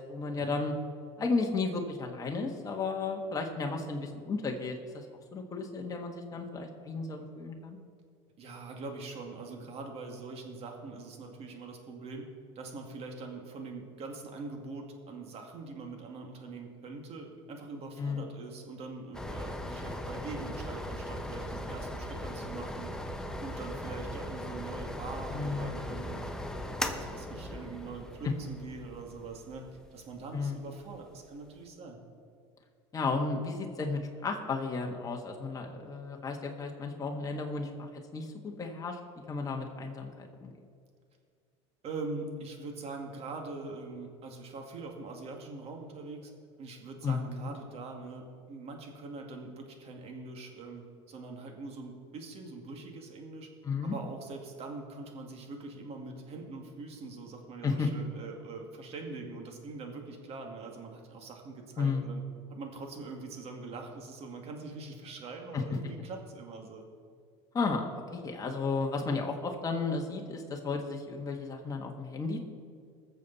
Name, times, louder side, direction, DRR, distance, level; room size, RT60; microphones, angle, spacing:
voice 1, 0.1-0.7 1.2-5.0 5.3-7.8 18.0-18.3 25.3-25.7 28.2-28.3 30.3-30.6 32.9-39.0 39.3-40.5 47.0-47.5 53.6-53.9 57.6-57.9 61.8-62.1 65.5-65.6 67.5-72.4, left 4 dB, 25° left, 1 dB, 1.5 m, -33 dB
voice 2, 8.4-12.3 12.6-26.3 26.8-32.0 41.8-46.3 46.6-53.5 53.8-62.2 62.5-66.9, right 3 dB, 45° right, 2 dB, 2.4 m, -43 dB
sound 1, 19.1-31.6, left 1 dB, 5° left, 0.9 m, -39 dB
20.5 x 7.1 x 4.2 m, 2.3 s
supercardioid pair, 105°, 15 cm